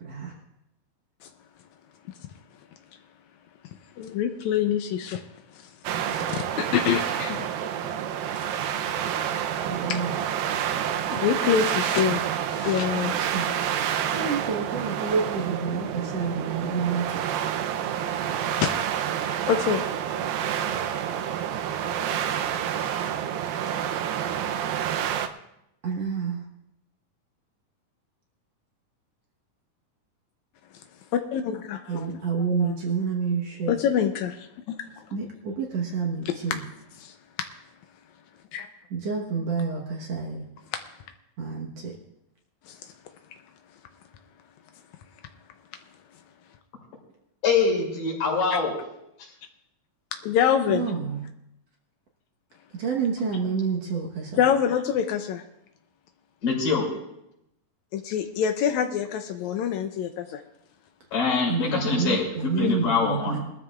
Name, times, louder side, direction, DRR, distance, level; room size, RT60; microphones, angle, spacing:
voice 1, 0.0-0.3 9.6-10.1 13.3-13.5 14.1-17.2 25.8-26.4 31.9-33.7 35.1-36.6 38.9-40.5 41.4-41.9 50.7-51.2 52.7-54.4 61.5-63.4, right 5 dB, 60° right, -1 dB, 1.9 m, -28 dB
voice 2, 4.0-5.2 6.1-7.5 9.9-10.0 11.1-12.2 12.5-13.3 18.6-18.7 19.5-19.8 31.1-32.1 32.6-32.7 33.7-34.8 37.0-37.1 38.5-38.7 40.7-40.8 42.7-42.9 50.2-50.9 54.3-55.4 57.9-60.4, left 8 dB, 90° left, 7 dB, 1.6 m, -25 dB
sound 1, 5.9-25.3, right 9 dB, 80° right, 2.4 m, -28 dB
voice 3, 47.4-48.8 56.4-57.0 61.1-63.4, left 5 dB, 70° left, -2 dB, 4.5 m, -24 dB
21.0 x 13.0 x 2.4 m, 0.83 s
omnidirectional pair, 4.0 m